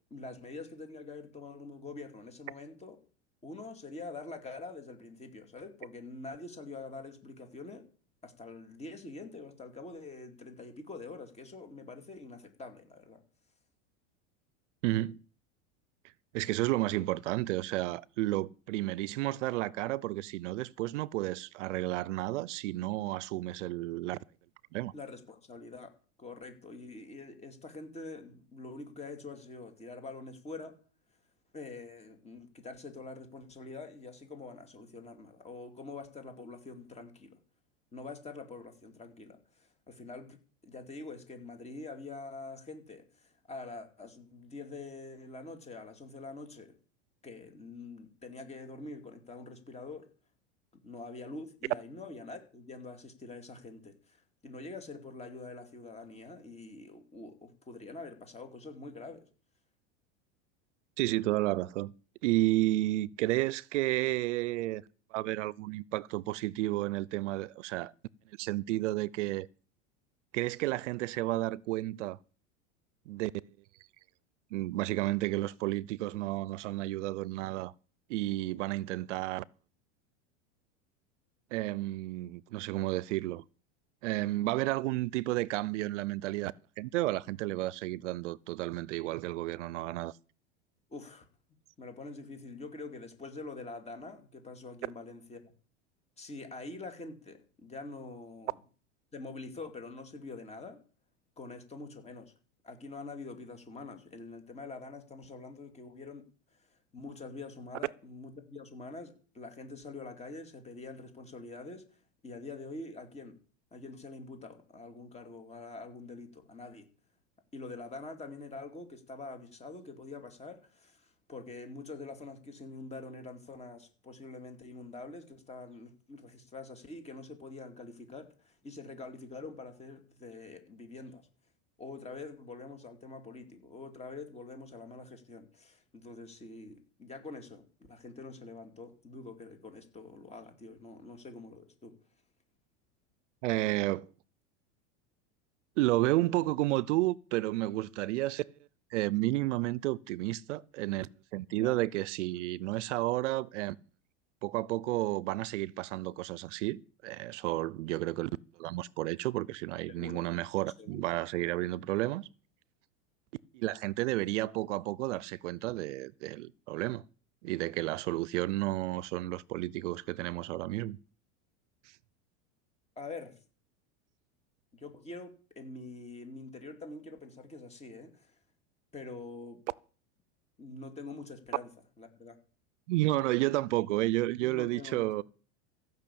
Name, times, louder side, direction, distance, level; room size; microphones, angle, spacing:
voice 1, 0.1-3.0 3.4-7.8 8.2-13.2 24.9-25.9 26.2-30.7 31.5-37.4 37.9-40.4 40.6-46.8 47.2-50.1 50.8-59.2 90.9-91.3 91.8-95.4 96.2-98.6 99.1-100.8 101.4-102.3 102.6-106.2 106.5-106.6 106.9-111.8 112.2-113.4 113.7-116.9 117.5-131.2 131.8-137.6 137.9-141.9 151.6-151.8 159.9-160.2 160.8-161.0 173.0-173.4 174.7-178.4 178.9-179.6 180.6-181.7 182.0-182.4 184.4-185.0, left 3 dB, 20° left, 2.6 m, -45 dB
voice 2, 14.8-15.2 16.3-24.2 24.7-24.9 61.0-61.9 62.2-64.8 65.1-67.9 68.4-69.5 70.3-72.2 73.1-73.5 74.5-77.7 78.1-79.4 81.5-83.4 84.0-90.1 143.4-144.1 145.8-148.5 148.9-153.8 154.4-158.3 158.6-162.3 163.5-167.0 167.4-171.0 182.9-185.2, right 17 dB, 85° right, 0.6 m, -31 dB
15.0 x 6.2 x 8.6 m
supercardioid pair, 135°, 36 cm